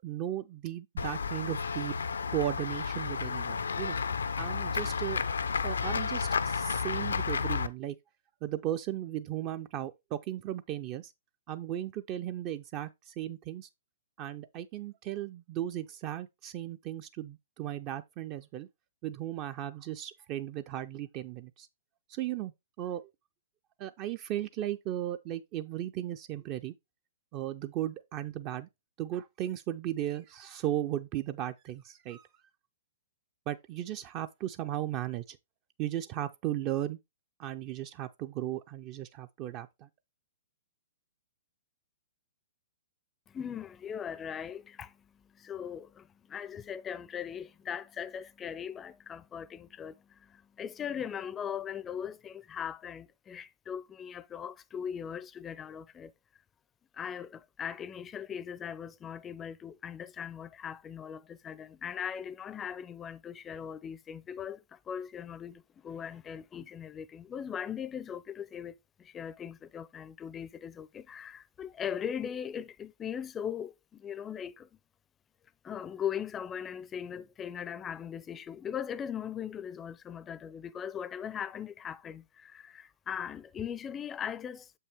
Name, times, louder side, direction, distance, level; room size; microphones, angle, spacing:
voice 1, 0.0-1.9 2.3-4.0 4.4-5.2 5.6-8.0 8.4-11.1 11.5-13.7 14.2-18.7 19.0-21.7 22.1-22.5 22.8-23.1 23.8-26.7 27.3-28.7 29.0-32.3 33.5-35.4 35.8-37.0 37.4-39.9, right 12 dB, 35° right, 0.5 m, -36 dB
Run / Walk footsteps / Bell, 1.0-7.7, left 5 dB, 80° left, 0.5 m, -32 dB
voice 2, 43.3-56.1 56.9-74.7 75.6-84.7, left 8 dB, 20° left, 0.5 m, -39 dB
6.9 x 5.5 x 3.5 m
hypercardioid pair, 125°, 0 cm